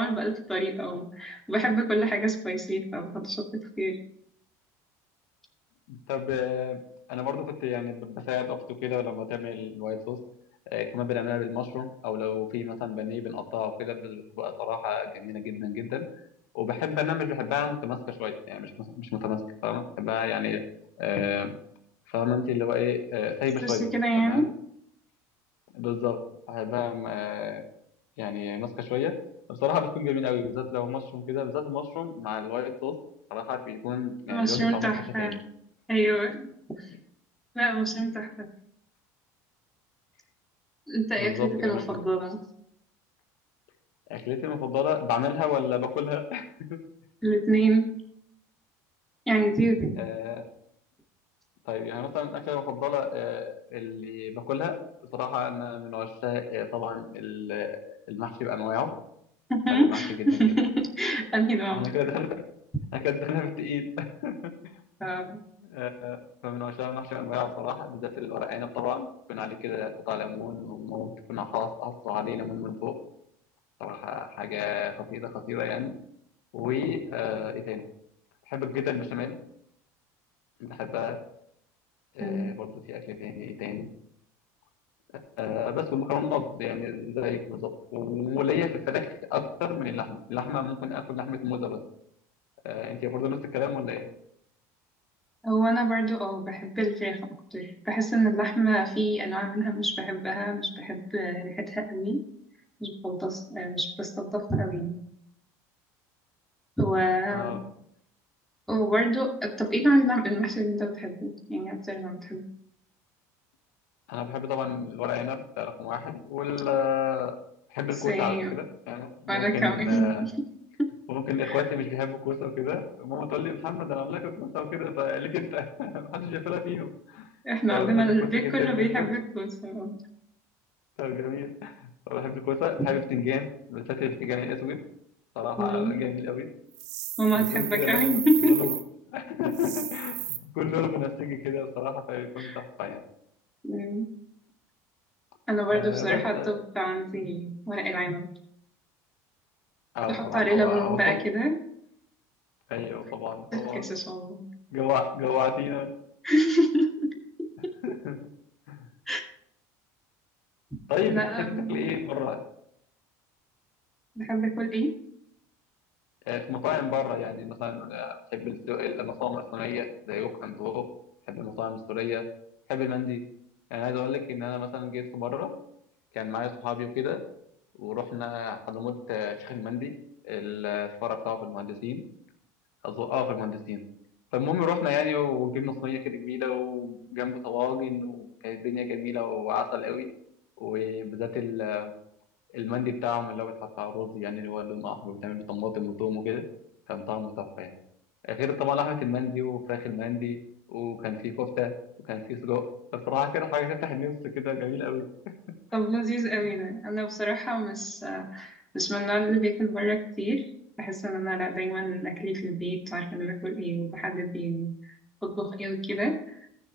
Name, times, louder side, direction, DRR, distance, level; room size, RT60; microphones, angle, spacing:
voice 1, 0.0-4.0 23.6-24.5 34.3-35.4 35.9-36.5 36.8-36.9 37.5-38.5 40.9-42.4 47.2-47.9 49.3-50.0 59.5-61.9 65.0-65.4 82.2-82.5 95.4-97.2 97.5-102.2 102.8-105.0 106.8-107.6 108.7-112.4 118.1-118.5 119.3-120.3 120.8-120.9 121.4-121.6 127.4-130.0 135.6-136.0 137.2-138.6 142.4-142.6 143.6-144.0 145.5-148.3 150.1-151.6 153.5-154.5 156.2-157.1 159.1-159.2 161.1-161.9 164.2-164.9 205.7-210.5 210.8-214.7 215.2-216.4, right 1 dB, 5° left, 1 dB, 2.3 m, -27 dB
voice 2, 5.9-6.8 7.1-10.2 10.7-16.0 16.5-20.6 21.0-21.5 22.1-23.9 24.2-24.5 25.7-27.6 28.2-29.2 29.5-33.0 33.3-34.9 35.2-35.3 41.2-41.9 44.1-46.8 50.0-50.4 51.6-54.8 55.1-59.0 59.7-60.3 61.7-62.3 62.9-64.5 65.7-66.2 66.4-73.0 73.8-75.9 76.5-77.8 78.5-79.4 80.6-81.2 82.1-83.9 85.4-91.8 92.6-94.1 107.3-107.6 114.1-117.4 117.7-120.2 121.1-127.3 127.7-129.1 131.0-134.8 135.3-136.5 137.3-138.2 138.5-138.7 139.1-143.0 145.7-146.6 149.9-151.2 152.7-153.9 154.7-155.9 157.8-158.2 158.7-158.9 160.9-162.4 166.3-170.8 171.3-172.2 172.7-173.2 173.7-175.5 176.1-177.2 177.8-179.9 180.2-182.0 182.8-183.8 184.3-190.1 190.6-191.9 192.5-196.4 196.9-197.7 198.3-200.4 200.7-201.7 202.1-205.1 205.7-205.9, left 9 dB, 80° left, 7 dB, 1.4 m, -31 dB
sound 1, 136.7-138.8 139.5-140.4, right 15 dB, 80° right, 0.9 m, -32 dB
14.0 x 7.1 x 3.4 m, 0.71 s
supercardioid pair, 100°, 9 cm